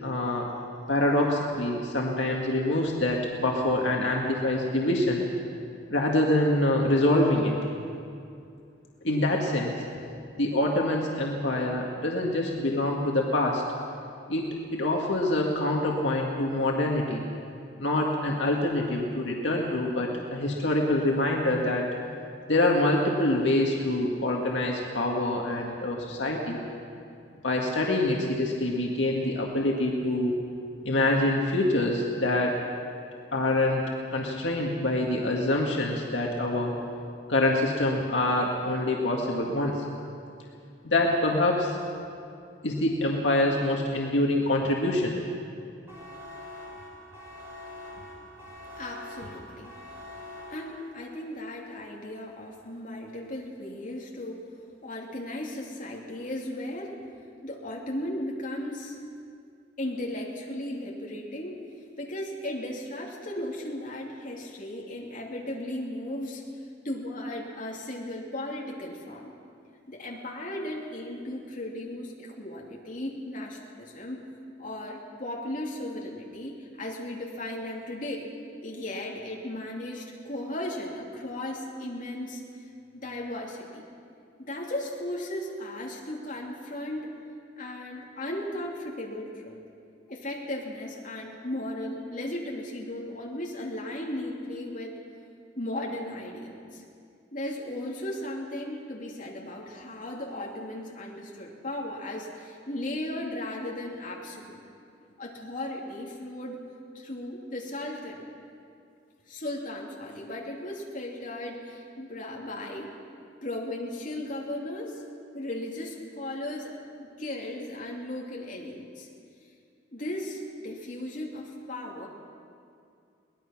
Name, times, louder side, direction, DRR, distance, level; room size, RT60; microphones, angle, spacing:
voice 1, 0.0-0.5 0.9-5.2 5.9-7.5 9.0-9.7 10.4-13.6 14.3-17.2 17.8-21.9 22.5-26.6 27.4-30.4 30.8-32.6 33.3-33.8 34.1-36.7 37.3-39.8 40.8-41.8 42.6-45.2, left 1 dB, 75° left, -1 dB, 1.9 m, -25 dB
sound 1, 45.9-51.1, left 1 dB, 15° right, 5.0 m, -44 dB
voice 2, 48.8-49.7 50.5-54.4 54.8-57.0 57.4-59.0 59.8-61.6 62.0-66.5 66.8-69.3 69.9-74.2 74.6-78.3 78.6-82.4 82.9-83.8 84.4-87.1 87.6-89.6 90.1-94.9 95.6-96.8 97.3-104.6 105.2-106.6 106.9-108.2 109.3-112.9 113.4-115.0 115.3-119.1 119.9-122.1, left 1 dB, 45° left, -2 dB, 2.9 m, -36 dB
23.0 x 19.0 x 6.0 m, 2.4 s
head